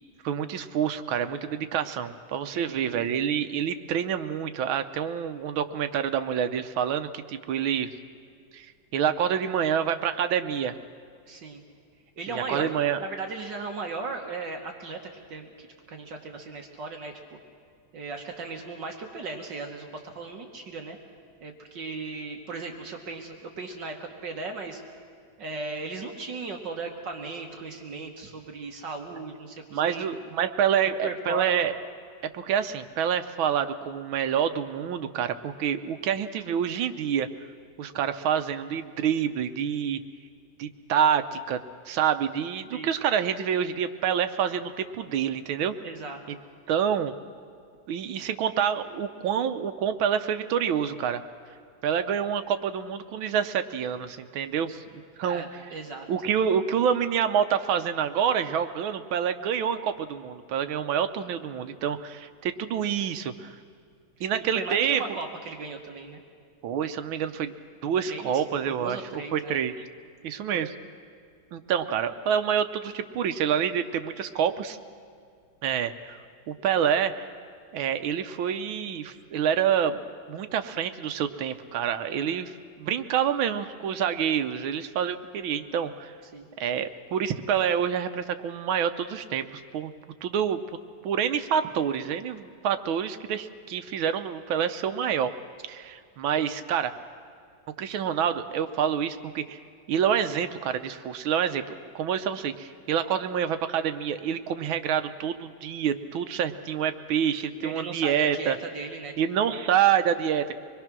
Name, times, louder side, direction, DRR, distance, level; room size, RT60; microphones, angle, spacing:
voice 1, 0.2-7.9 8.5-8.7 8.9-10.8 12.3-13.0 29.7-31.7 32.2-37.3 37.8-40.0 40.6-41.6 41.9-45.8 46.7-47.1 47.9-51.2 51.8-54.8 55.2-55.4 56.1-63.6 64.2-65.0 66.6-67.5 67.8-69.7 70.2-70.7 71.5-74.8 75.6-76.2 76.5-77.3 77.7-86.1 86.6-89.9 90.2-90.6 91.0-95.3 95.7-96.9 97.8-99.6 99.9-108.6 109.2-110.6, right 8 dB, 85° right, 10 dB, 1.6 m, -27 dB
voice 2, 2.5-3.2 11.3-11.6 12.2-12.7 13.0-15.0 15.3-17.4 17.9-21.0 21.4-24.8 25.4-30.1 31.0-31.7 42.7-42.9 45.8-46.2 55.2-56.1 64.2-66.2 68.1-68.4 68.7-69.6 70.6-70.8 86.3-86.5 107.6-109.6, right 3 dB, 60° right, 3 dB, 1.9 m, -37 dB
25.5 x 21.0 x 6.1 m, 2.2 s
omnidirectional pair, 2.2 m